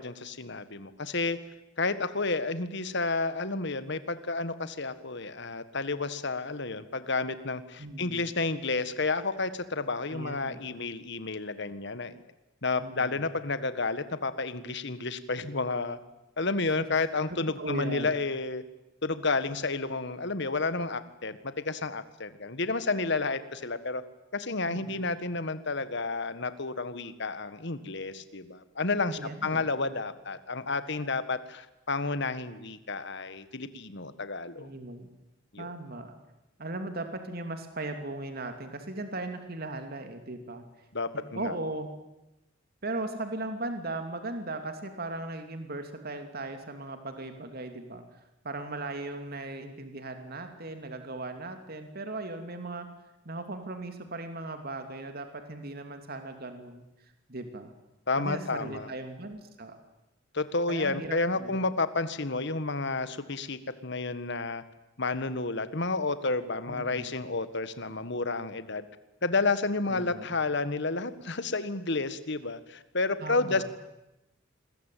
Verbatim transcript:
diyan sa sinabi mo. Kasi kahit ako, eh, ay hindi sa alam mo 'yun, may pagka-ano kasi ako, eh, ah, taliwas sa alam 'yun, paggamit ng Mm. English na Ingles. Kaya ako kahit sa trabaho yung mga Ayan. email-email na ganiyan na na lalo na 'pag nagagalit napapa-English-English pa yung mga alam mo 'yun, kahit ang tunog Totoo naman nila, 'yan. eh, tunog galing sa ilong alam mo 'yun, wala namang accent, matigas ang accent, gano'n. Hindi naman sa nilalait ko sila, pero kasi nga hindi natin naman talaga naturang wika ang Ingles, 'di ba? Ano lang siya, Ayan. pangalawa dapat. Ang ating dapat pangunahing wika ay Filipino, Tagalog. Ayun, 'Yun. tama. Alam mo dapat 'yun yung mas payabungin natin kasi diyan tayo nakilala, eh, 'di ba? Dapat Eh, nga. oo, pero sa kabilang banda maganda kasi parang nagiging versatile tayo sa mga bagay-bagay, 'di ba? Parang malayo yung naiintindihan natin, nagagawa natin, pero ayun may mga nakokompromiso pa ring mga bagay na dapat hindi naman sana gano'n, 'di ba? Kasi Tama, nasa sarili tama. tayong bansa, Totoo kaya 'yan. mahirap Kaya nga kung din. mapapansin mo yung mga sumisikat ngayon na manunulat, yung mga author ba, mga Mm. rising authors na mamura ang edad, kadalasan yung mga Mm. lathala nila lahat nasa Ingles, 'di ba? Pero proud as Tama.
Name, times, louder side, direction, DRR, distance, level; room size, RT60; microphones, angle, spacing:
voice 1, 0.0-1.4 1.8-12.2 12.6-16.0 16.4-18.6 19.0-24.0 24.3-34.7 35.5-35.7 40.9-41.5 58.1-58.9 60.3-64.6 65.0-68.9 69.2-73.6, left 3 dB, 60° left, 12 dB, 1.7 m, -31 dB
voice 2, 7.8-8.2 10.1-10.8 12.8-13.2 16.8-16.9 17.3-18.1 24.7-25.1 29.1-30.0 34.6-35.1 35.6-36.2 36.6-40.6 41.3-41.9 42.8-48.2 48.4-52.9 53.2-56.8 57.3-57.7 58.2-59.8 60.7-61.6 66.7-67.1 69.9-70.3 73.2-73.6, right 2 dB, 50° right, 7 dB, 2.9 m, -38 dB
28.0 x 21.5 x 9.3 m, 0.93 s
head